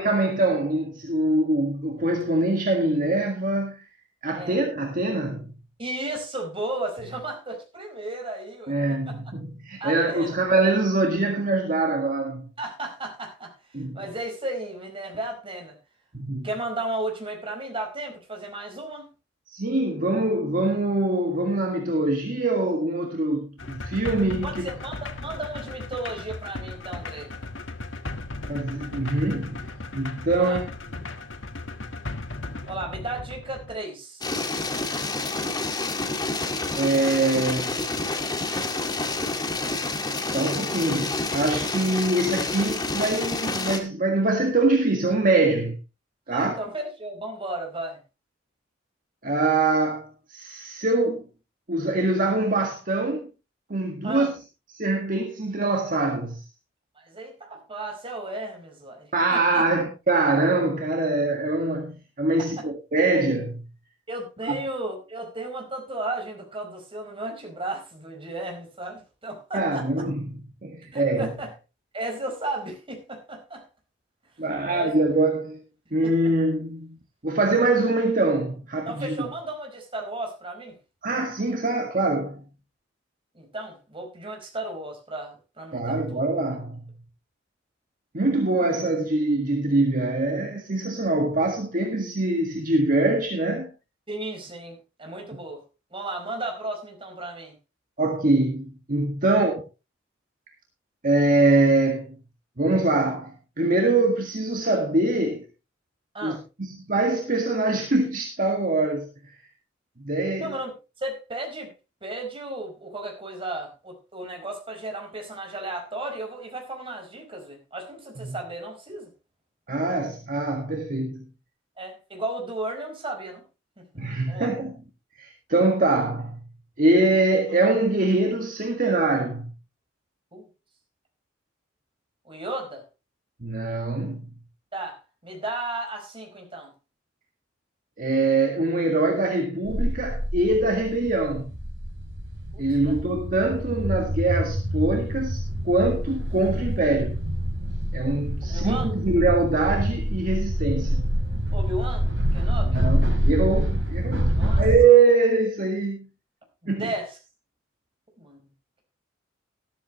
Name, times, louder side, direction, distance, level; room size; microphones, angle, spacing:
voice 1, 0.0-3.9 4.2-5.4 8.7-12.5 13.7-14.0 16.1-16.5 19.5-24.7 28.5-29.7 29.9-30.6 36.7-37.8 40.2-45.8 46.3-46.6 49.2-51.2 51.7-53.3 53.7-54.3 54.7-56.4 59.1-63.6 64.5-64.6 69.5-70.3 70.6-71.3 74.4-75.6 75.9-77.0 77.2-79.2 81.0-82.4 85.7-86.8 88.1-93.7 98.0-99.5 101.0-102.1 102.6-105.4 106.2-109.4 110.0-110.5 118.2-118.4 119.7-121.2 124.0-124.7 125.2-126.4 126.8-129.5 133.4-134.3 138.0-141.5 142.6-145.4 145.6-147.2 147.9-151.1 152.6-156.1 156.7-156.9, right 2 dB, 45° right, 1.8 m, -23 dB
voice 2, 5.8-8.7 9.1-9.2 9.8-10.4 12.6-13.5 13.9-15.8 16.4-19.1 24.4-27.4 30.4-30.6 32.7-34.2 41.7-41.9 46.3-48.0 54.0-54.3 57.0-59.6 62.4-62.7 64.1-70.0 70.9-71.5 71.9-73.7 74.7-74.9 76.0-76.1 78.9-80.8 83.3-86.2 94.1-95.6 95.9-97.5 99.2-99.4 106.1-106.4 110.4-110.7 111.0-111.7 112.0-119.1 121.8-123.4 123.8-123.9 124.3-124.5 130.3-130.4 132.2-132.8 134.7-136.7 142.5-143.1 148.5-148.9 151.5-152.8 154.3-154.6 156.6-157.2 158.2-158.4, right 2 dB, 30° right, 4.7 m, -34 dB
sound 1, 23.6-33.8, left 2 dB, 90° left, 1.6 m, -36 dB
sound 2, 34.2-43.8, left 3 dB, 20° left, 1.9 m, -28 dB
sound 3, 139.7-154.8, equal, 70° right, 3.9 m, -26 dB
13.5 x 13.5 x 3.1 m
head